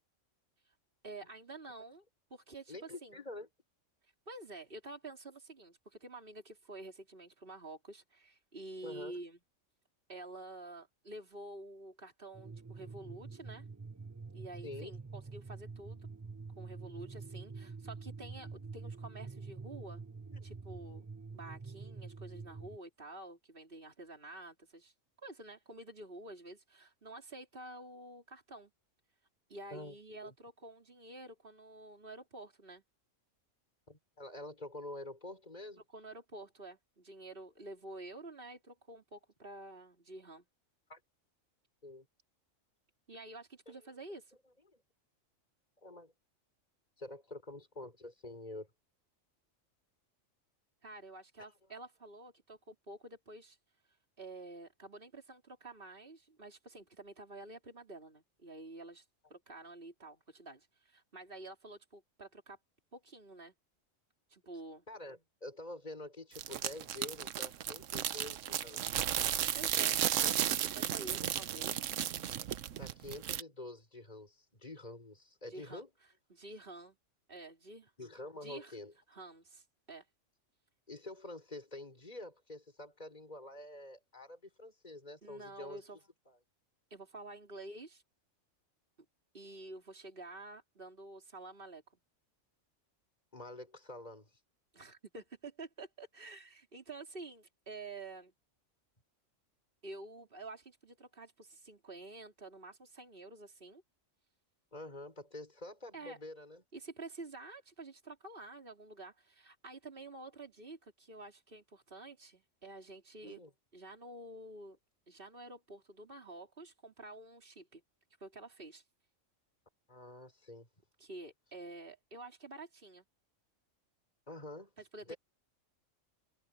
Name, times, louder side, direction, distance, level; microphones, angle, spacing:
voice 1, 1.0-2.1 2.3-3.2 4.3-9.4 10.1-13.6 14.3-16.1 16.6-20.0 20.4-21.0 21.3-28.7 29.5-32.8 35.9-40.5 43.1-44.4 50.8-53.6 54.2-59.0 59.3-62.6 62.9-63.5 64.3-64.8 69.2-71.9 75.5-75.8 76.3-77.0 77.3-77.9 78.4-78.7 79.1-80.1 85.2-86.0 86.9-88.0 89.3-91.8 94.7-98.3 99.8-103.8 105.9-106.2 106.7-113.4 113.7-114.8 115.1-117.8 118.2-118.8 121.0-123.0 124.9-125.1, right 2 dB, 40° right, 4.0 m, -49 dB
voice 2, 2.7-3.5 8.8-9.2 14.6-14.9 20.3-20.4 29.7-30.0 30.2-30.3 33.9-35.8 40.9-41.0 41.8-42.1 43.7-43.8 44.7-44.8 45.8-46.1 47.0-48.7 64.9-69.2 72.8-75.9 78.0-78.9 80.9-86.0 86.3-86.4 93.3-94.4 104.7-106.6 113.2-113.5 119.9-120.7 124.3-124.7 125.1-125.2, left 2 dB, 30° left, 5.6 m, -47 dB
sound 1, 12.3-22.8, right 4 dB, 15° right, 0.6 m, -47 dB
sound 2, 66.4-73.4, right 10 dB, 70° right, 1.1 m, -34 dB
omnidirectional pair, 1.4 m